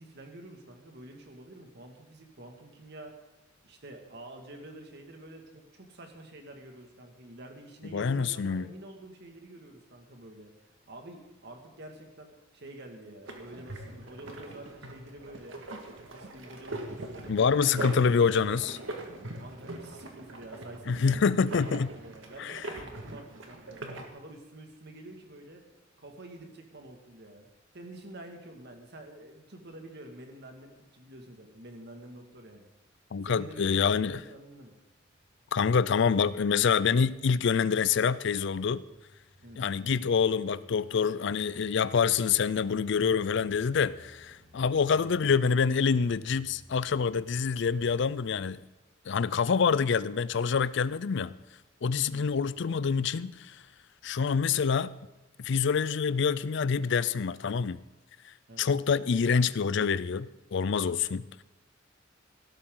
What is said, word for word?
falan görüyoruz kanka. Böyle bir şey olabilir mi? Kuantum fizik, kuantum kimya, işte algebradır, şeydir, böyle çok çok saçma şeyler görüyoruz kanka. İleride işine Vay yarayacağından anasını. emin olduğum şeyleri görüyoruz kanka böyle. Abi artık gerçekten şey geldi ya. Böyle nasıl diyeyim, hocaların zaten şeyleri böyle. Nasıl diyeyim, hocaların Var mı sıkıntılı bir hocanız? kanka hepsi sıkıntılı ya. Saysam bitmez yani böyle. Gerçekten sıkıntı artık kanka. Ya o kadar üstüme üstüme geliyor ki böyle. Kafayı yedirtecek bana okul ya. Senin için de aynı ki oğlum ben de. Sen e, tıpını biliyorum. Benim de annem tıpçı biliyorsun zaten. Benim de annem doktor yani. Kanka Senin e, de yani şeyden anladım. kanka tamam bak mesela beni ilk yönlendiren Serap teyze oldu. Hı hı. Yani git oğlum bak doktor hani e, yaparsın sen de bunu görüyorum falan dedi de. Abi o kadar da biliyor beni. Ben elinde cips akşama kadar dizi izleyen bir adamdım yani. Hani kafa vardı geldim. Ben çalışarak gelmedim ya. O disiplini oluşturmadığım için şu an mesela fizyoloji ve biyokimya diye bir dersim var, tamam mı? Evet. Çok da iğrenç bir hoca veriyor. Olmaz olsun.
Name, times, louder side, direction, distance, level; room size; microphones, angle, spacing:
voice 1, 0.0-3.1 3.6-15.6 16.1-17.9 18.2-18.8 19.4-25.6 26.0-27.5 27.7-32.6 33.2-34.7 39.4-39.8 52.1-52.4 58.5-58.8, right 1 dB, 60° right, 2.1 m, -48 dB
voice 2, 7.9-8.7 17.3-18.8 20.9-21.9 22.4-22.6 33.1-34.2 35.5-38.8 39.6-48.6 49.1-51.3 51.8-53.6 54.0-54.9 55.4-57.8 58.6-61.4, left 6 dB, 65° left, 0.5 m, -26 dB
sound 1, 13.3-24.1, right 2 dB, 80° right, 1.9 m, -42 dB
sound 2, 34.8-49.0, equal, 25° right, 4.5 m, -58 dB
17.0 x 12.5 x 3.9 m
head